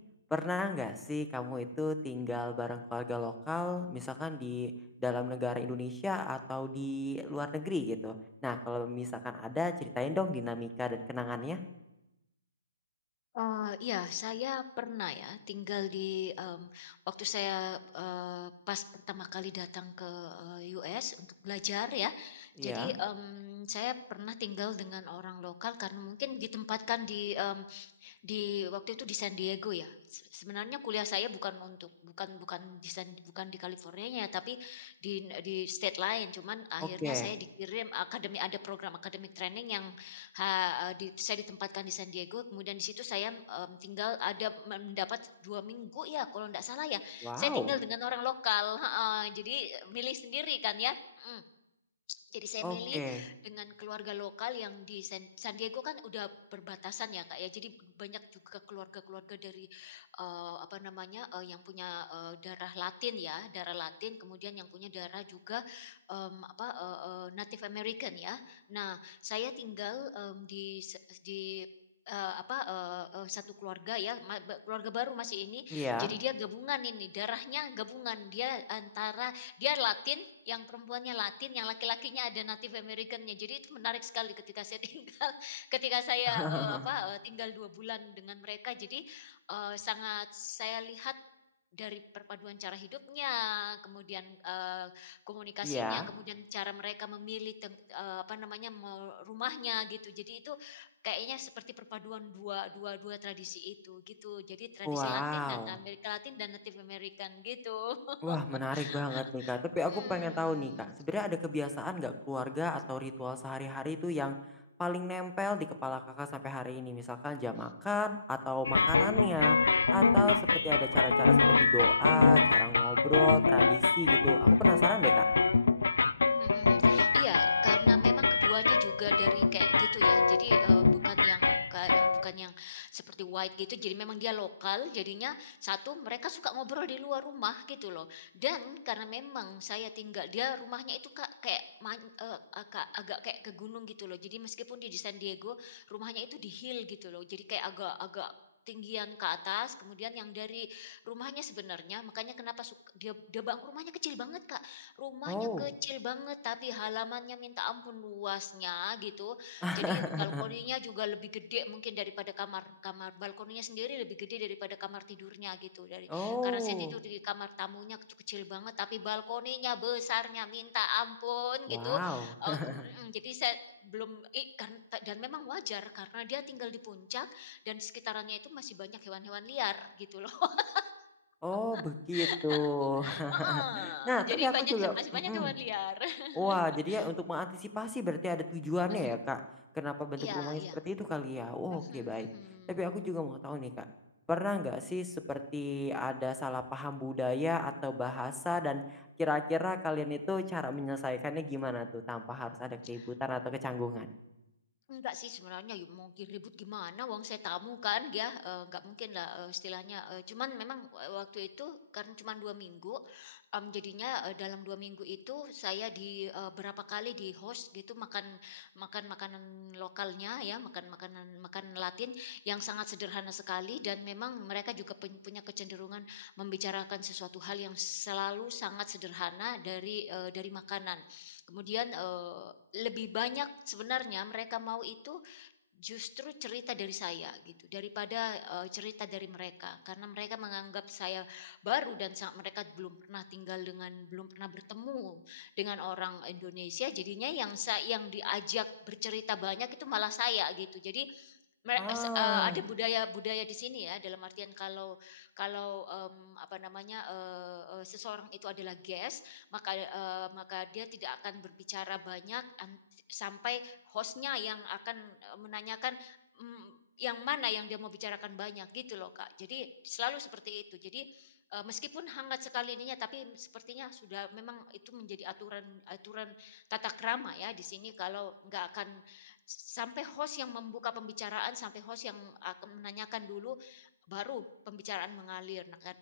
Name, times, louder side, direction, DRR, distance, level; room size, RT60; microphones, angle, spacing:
voice 1, 0.3-4.7 5.0-8.1 8.4-11.6 22.6-22.9 37.0-37.3 47.2-47.7 52.6-53.2 75.7-76.1 86.3-86.9 95.6-96.1 104.8-105.7 108.2-114.3 114.8-125.2 155.3-155.7 159.6-160.4 166.1-166.9 171.7-172.8 181.4-183.6 184.1-184.9 185.3-185.5 186.3-189.4 189.7-190.6 190.9-192.3 192.7-193.8 194.3-204.1 251.8-252.6, left 2 dB, 5° left, 6 dB, 1.5 m, -34 dB
voice 2, 13.3-51.4 52.3-58.2 58.5-71.7 72.1-91.1 91.8-101.5 101.8-108.4 108.7-109.6 109.9-110.9 119.0-119.1 120.5-120.9 126.2-148.3 148.7-168.0 168.3-173.6 173.8-180.9 181.7-181.8 182.1-182.7 183.0-187.0 188.9-189.1 190.2-190.8 191.7-193.1 202.9-203.1 204.9-235.5 235.8-251.4 251.6-262.8 263.1-286.0, left 13 dB, 30° left, 12 dB, 1.4 m, -38 dB
sound 1, 118.6-132.3, left 4 dB, 85° left, 0.7 m, -25 dB
28.5 x 12.5 x 7.6 m, 0.89 s
hypercardioid pair, 165°, 0 cm